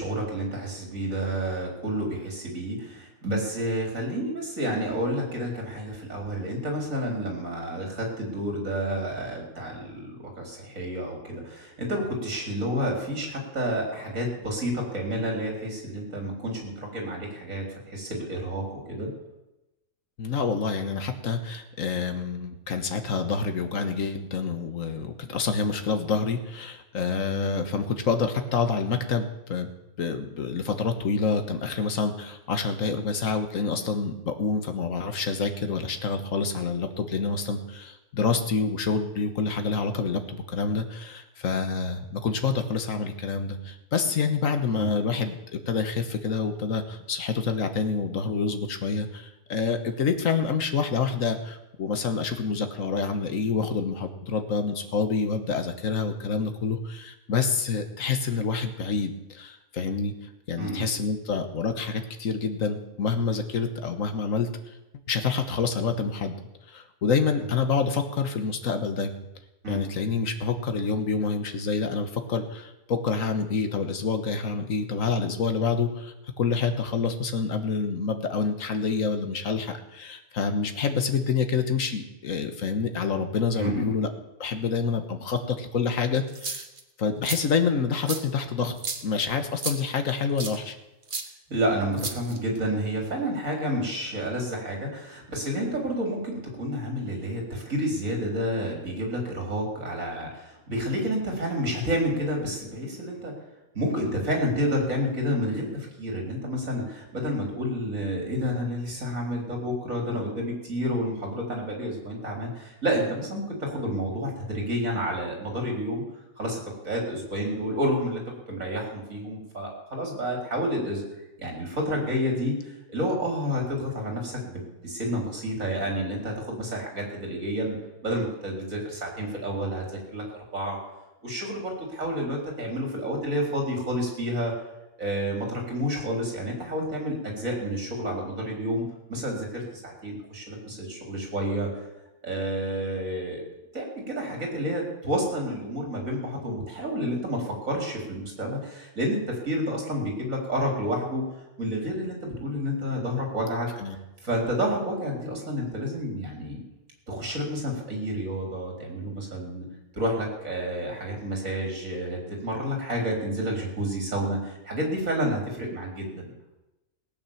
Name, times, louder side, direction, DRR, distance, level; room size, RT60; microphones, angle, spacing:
voice 1, 0.0-19.1 44.7-44.9 60.6-60.8 67.4-67.5 69.6-69.8 83.6-83.9 91.5-103.3 103.7-116.0 116.4-121.0 121.4-127.8 128.0-130.8 131.2-134.5 135.0-138.8 139.1-141.7 142.2-143.4 143.7-151.2 151.6-153.7 154.2-156.6 157.1-159.7 159.9-166.3, equal, 65° right, 0 dB, 4.2 m, -30 dB
voice 2, 20.2-29.7 30.0-60.1 60.5-64.7 65.1-66.4 66.7-69.1 69.7-84.1 84.4-86.6 87.0-88.7 89.0-90.7 153.8-154.0, left 5 dB, 65° left, 7 dB, 1.7 m, -27 dB
sound 1, 86.3-86.8 87.2-87.4 88.1-88.2 88.8-89.0 89.6-89.8 90.4-90.6 91.1-91.2 92.0-92.6, right 4 dB, 40° right, 1.3 m, -32 dB
18.0 x 8.8 x 7.2 m, 0.97 s
omnidirectional pair, 1.5 m